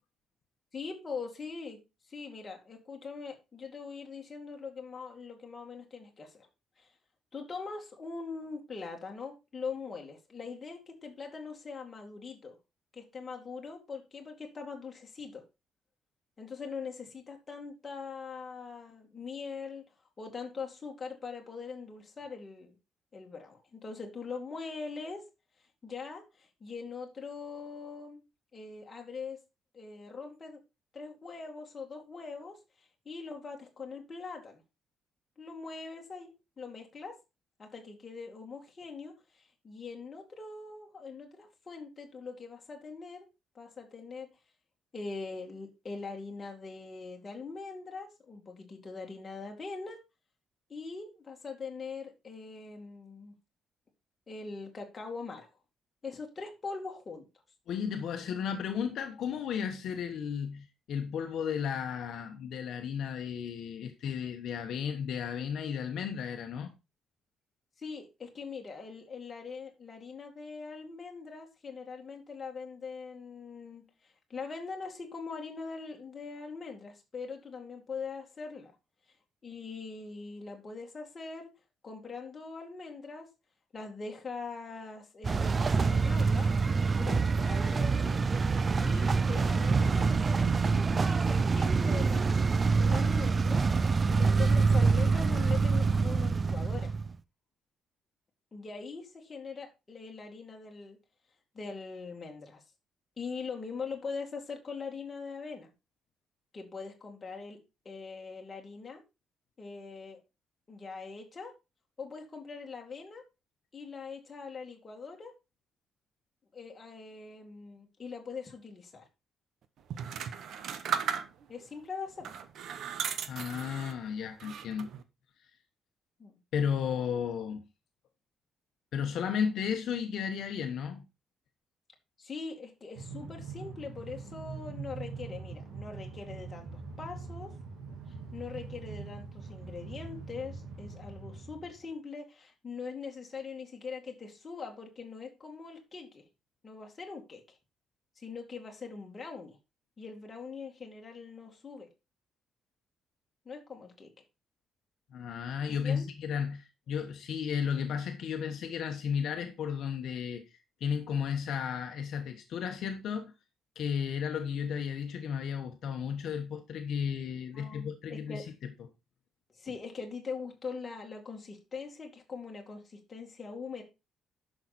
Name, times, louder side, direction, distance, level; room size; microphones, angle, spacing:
voice 1, 0.7-1.8 2.1-6.5 6.8-6.9 7.3-12.6 12.9-15.4 16.4-19.8 20.2-22.8 23.1-25.2 25.8-28.2 28.5-29.4 29.7-30.6 30.9-34.6 35.4-36.3 36.6-37.1 37.6-43.3 43.5-44.3 44.9-50.0 50.7-53.3 54.3-55.5 56.0-57.2 67.8-73.9 74.3-78.7 79.4-81.5 81.8-83.3 83.7-86.5 86.9-88.2 88.8-96.9 98.5-101.0 101.5-102.6 103.2-105.7 106.5-107.6 107.8-109.0 109.6-110.2 110.7-111.5 112.0-113.2 113.7-115.3 116.5-119.1 121.5-122.3 126.2-126.4 132.2-137.5 138.3-146.2 146.6-147.6 148.2-149.6 150.0-151.9 153.5-154.1 155.7-156.1 167.5-168.5 169.5-173.8, left 4 dB, 20° left, 2.3 m, -42 dB
voice 2, 57.7-66.7 123.3-124.9 126.5-127.6 128.9-131.0 155.1-160.4 160.8-163.3 163.7-168.7, left 7 dB, 60° left, 1.2 m, -34 dB
sound 1, 85.2-97.2, right 4 dB, 25° right, 0.4 m, -26 dB
sound 2, 119.9-121.6 122.2-124.0 124.4-125.0, right 7 dB, 55° right, 1.0 m, -36 dB
Train, 132.9-141.8, right 4 dB, 80° right, 3.3 m, -43 dB
10.5 x 6.5 x 4.2 m
cardioid pair, 175°, 0 cm